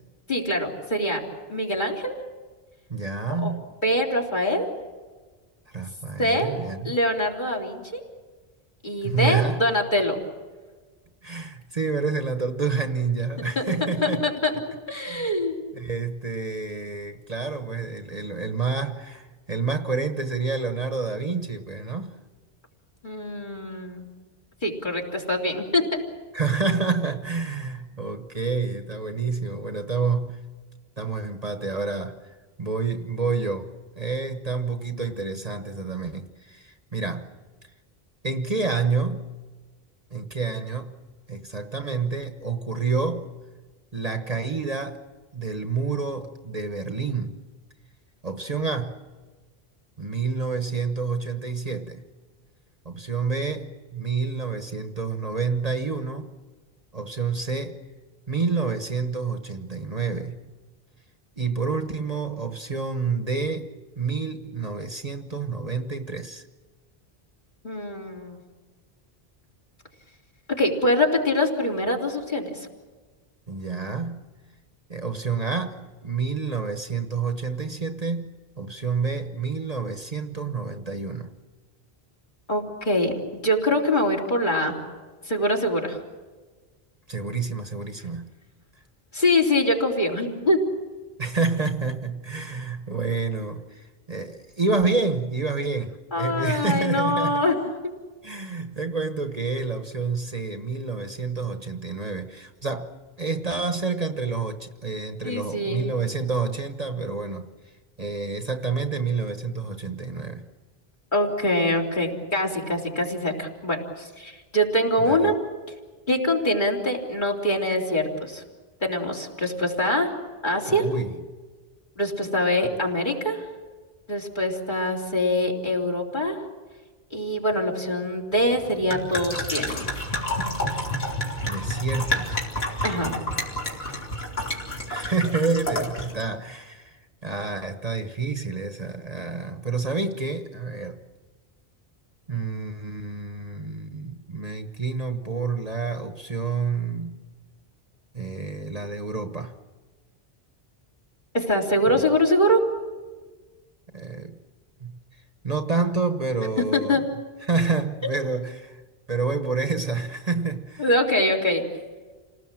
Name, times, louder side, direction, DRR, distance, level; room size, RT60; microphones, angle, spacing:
voice 1, 0.3-1.2 1.5-2.1 3.4-3.5 3.8-4.7 6.2-6.6 6.8-8.0 8.8-10.2 13.4-13.6 14.0-14.5 14.9-15.5 23.0-24.1 24.6-25.8 67.6-68.4 70.6-72.7 82.5-84.8 85.3-86.0 89.1-90.6 96.1-97.6 105.2-105.9 111.1-115.3 116.1-118.4 118.8-120.1 120.4-120.8 122.0-123.5 124.1-126.4 127.1-129.9 132.8-133.1 151.3-152.6 156.7-157.0 160.8-161.6, left 1 dB, 50° left, 1 dB, 3.8 m, -24 dB
voice 2, 2.9-3.6 5.7-6.9 9.0-9.6 11.2-14.3 14.9-15.3 15.7-22.2 26.3-30.4 31.0-32.2 32.6-33.7 34.0-37.3 38.2-39.2 40.1-41.0 41.3-43.3 43.9-45.0 45.3-47.4 48.2-49.0 50.0-52.0 52.8-56.3 56.9-57.8 58.3-60.4 61.4-63.7 64.0-66.4 73.5-74.2 74.9-78.3 78.6-81.3 87.1-88.3 91.2-97.4 98.2-107.5 108.0-110.5 115.0-115.3 120.7-121.1 131.4-132.4 134.9-141.0 142.3-147.2 148.1-149.6 153.9-154.4 154.8-155.0 155.4-157.0 157.4-158.8 159.1-160.9, right 4 dB, 40° right, 7 dB, 1.3 m, -28 dB
sound 1, 128.3-136.2, left 1 dB, 80° left, 3.6 m, -29 dB
29.0 x 19.0 x 7.6 m, 1.4 s
omnidirectional pair, 1.0 m